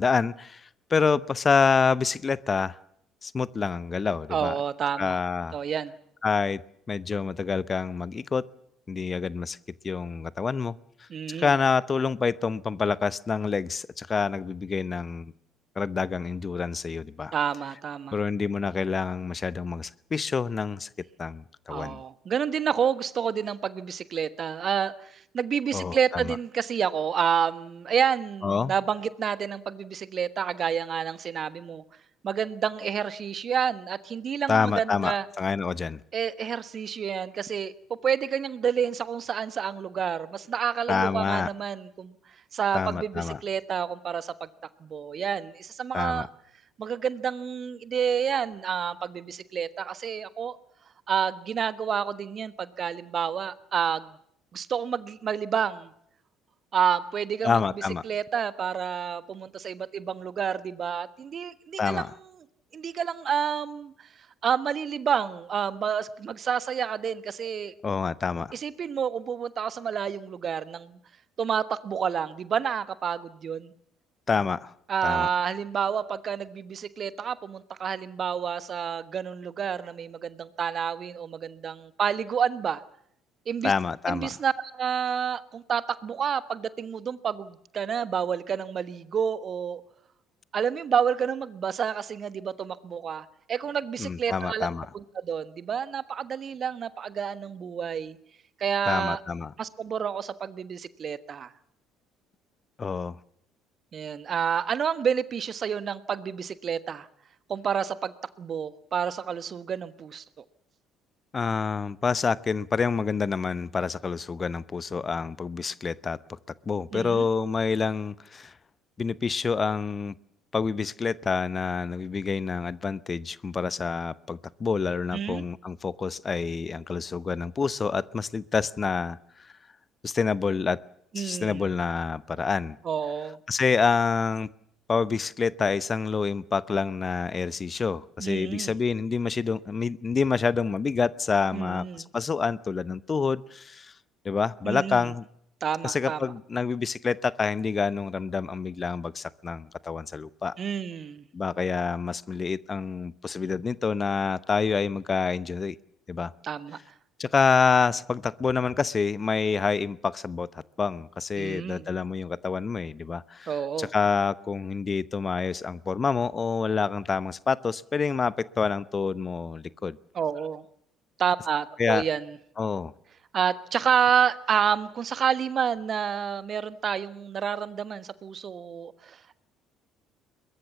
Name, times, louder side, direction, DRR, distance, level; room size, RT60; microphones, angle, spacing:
voice 1, 0.0-2.8 3.2-4.6 5.0-5.5 6.2-6.6 6.9-8.4 8.9-9.6 9.8-10.7 11.3-15.3 15.8-17.3 18.1-20.9 21.2-22.0 25.7-26.0 26.3-26.4 28.4-28.7 34.5-36.0 40.9-41.5 42.7-43.4 45.9-46.3 57.4-58.0 61.8-62.1 67.8-68.6 74.3-74.7 75.0-75.3 83.6-84.3 94.0-94.9 98.9-99.5 102.8-103.2 111.3-116.2 116.7-118.5 119.0-120.1 120.5-129.2 130.0-130.8 131.1-132.8 133.5-134.5 134.9-143.9 144.2-145.2 145.8-150.5 151.3-155.8 156.1-156.3 157.2-163.5 163.8-170.0 171.8-172.0 172.6-172.9, left 5 dB, 35° left, 19 dB, 0.8 m, -27 dB
voice 2, 4.3-5.2 5.5-5.9 11.1-11.5 17.3-18.2 21.7-31.8 32.2-35.3 36.1-37.7 38.0-42.1 42.5-44.5 44.8-46.3 46.8-50.6 51.1-54.1 54.5-55.9 56.7-57.6 58.0-62.0 62.7-64.1 64.4-67.7 68.5-71.0 71.4-73.7 74.9-82.8 83.5-83.7 84.1-89.8 90.5-94.7 94.9-98.2 98.6-99.2 99.6-101.5 103.9-107.1 107.5-110.4 116.9-117.3 125.1-125.4 131.1-131.6 132.8-133.4 138.2-138.7 141.5-142.1 144.6-145.1 145.6-146.3 150.6-151.2 156.4-156.8 161.4-161.9 163.5-163.9 170.1-170.6 171.2-172.4 173.3-179.4, right 7 dB, 45° right, 15 dB, 1.3 m, -29 dB
22.5 x 21.5 x 7.2 m, 0.71 s
figure-of-eight pair, 55°, 0 cm